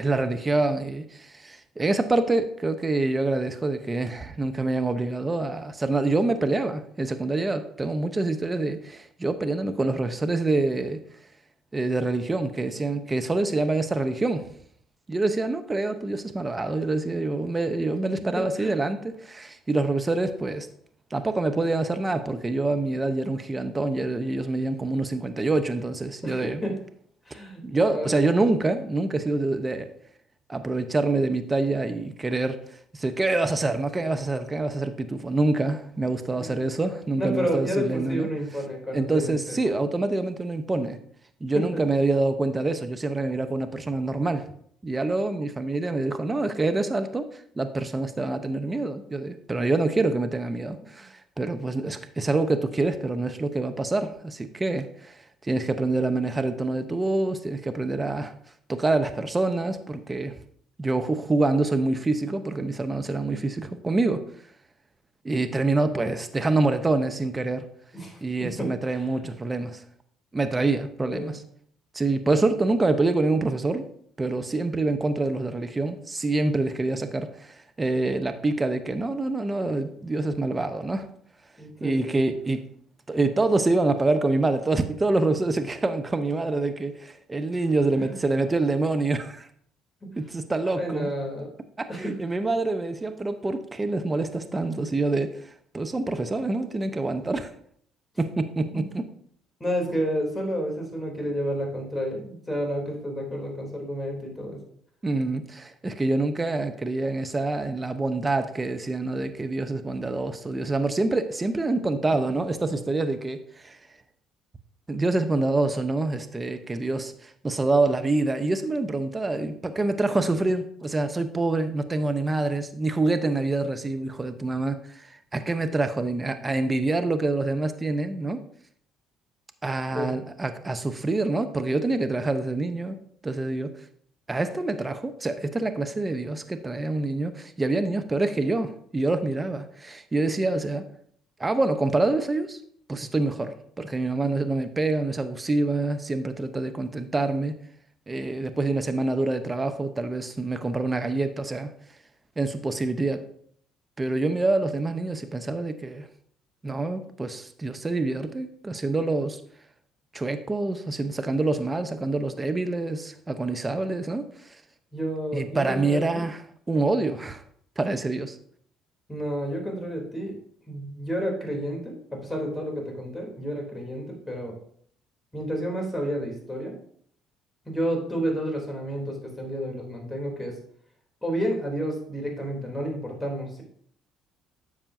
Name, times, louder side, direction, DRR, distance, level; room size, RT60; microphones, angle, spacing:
voice 1, 0.0-11.0 11.7-14.5 15.1-20.7 21.1-26.6 27.6-29.9 30.5-32.6 32.9-38.3 38.9-41.0 41.4-44.4 44.8-58.3 58.7-60.3 60.8-64.2 65.2-67.7 68.2-69.8 70.3-71.4 71.9-73.9 74.2-81.1 81.8-82.6 83.1-89.5 90.2-91.1 91.8-97.5 98.2-99.1 105.0-113.8 114.9-128.4 129.6-133.0 133.2-133.8 134.3-140.9 141.4-142.6 142.9-147.6 148.1-151.7 152.4-153.2 154.0-156.1 156.6-159.4 160.1-164.5 165.3-167.4 167.8-168.4 178.2-178.3, right 2 dB, 20° right, 9 dB, 0.9 m, -26 dB
voice 2, 18.3-18.7 26.2-26.8 27.3-27.6 27.9-28.3 36.4-36.6 37.2-39.8 41.5-41.8 67.9-69.0 71.0-71.4 81.6-82.2 88.0-88.1 90.0-90.1 90.8-91.5 91.9-92.1 99.6-104.6 129.9-130.2 164.9-166.2 166.7-166.8 169.1-170.3 170.7-174.5 175.3-176.8 177.6-180.6 181.2-183.6, equal, 10° left, 0 dB, 3.2 m, -30 dB
9.9 x 7.1 x 2.7 m, 0.63 s
supercardioid pair, 70°, 0 cm